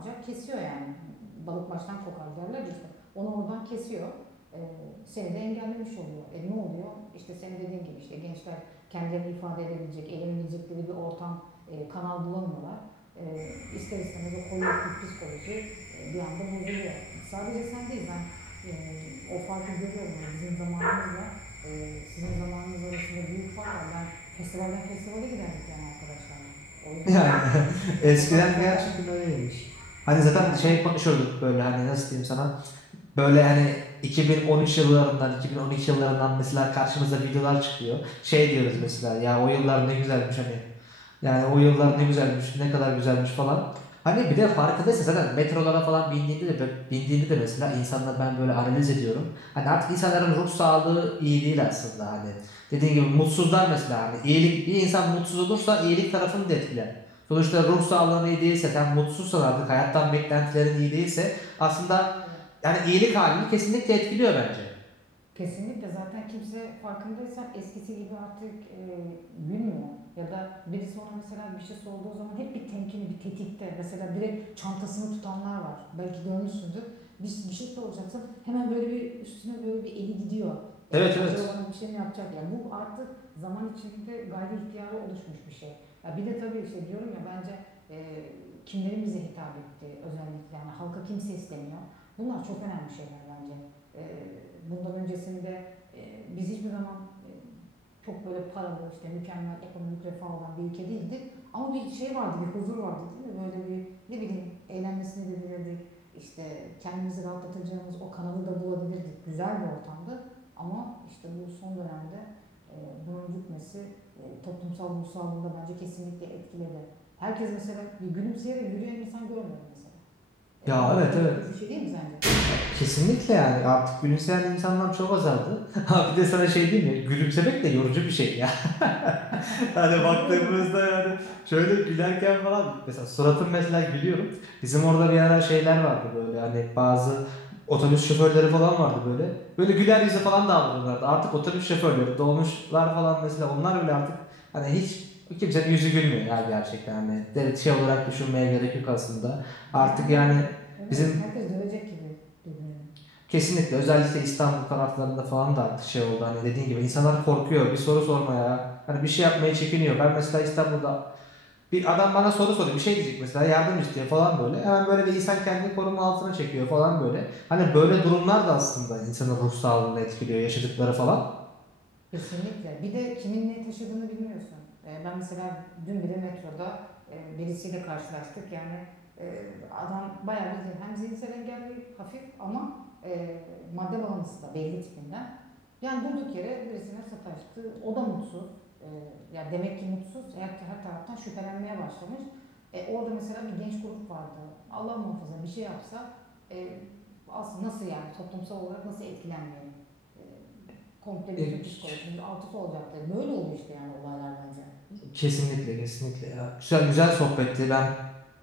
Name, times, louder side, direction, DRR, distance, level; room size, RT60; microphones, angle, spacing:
voice 1, 0.0-2.9 3.1-4.2 4.5-8.6 8.9-11.4 11.7-12.8 13.1-15.6 15.9-18.3 18.6-21.3 21.6-26.5 26.8-27.3 28.3-29.2 30.4-30.8 38.7-39.0 41.9-42.2 44.4-45.3 50.1-50.4 62.2-62.4 65.4-69.9 70.2-80.6 80.9-83.1 83.3-85.8 86.0-87.6 87.9-93.6 93.9-95.6 95.9-97.7 98.0-101.2 101.5-103.8 104.1-105.8 106.1-110.2 110.6-112.3 112.7-116.8 117.2-119.8 120.6-122.2 129.2-130.7 131.2-131.3 140.1-140.4 149.7-150.4 150.8-152.2 152.4-152.9 165.3-165.5 172.1-176.8 177.1-178.9 179.2-182.7 183.0-185.3 185.8-188.5 188.8-192.5 192.7-196.1 196.5-199.8 200.2-204.7 207.1-207.3, right 1 dB, 30° right, 0 dB, 0.7 m, -36 dB
sound 1, 13.3-30.5, equal, 40° left, 1.4 m, -38 dB
voice 2, 27.1-29.6 30.1-32.7 33.2-33.8 34.0-40.6 40.9-43.6 44.0-56.9 57.3-62.0 62.6-64.7 80.9-81.3 120.7-121.3 122.5-129.1 129.4-139.3 139.6-144.0 144.5-145.0 145.4-150.4 150.9-151.2 153.3-158.6 158.9-161.0 161.7-171.2 201.4-201.5 201.8-202.0 205.0-207.9, left 1 dB, 20° left, -1 dB, 0.4 m, -23 dB
sound 2, 122.2-124.1, right 1 dB, 55° right, 1.2 m, -29 dB
4.4 x 2.7 x 3.5 m, 0.93 s
head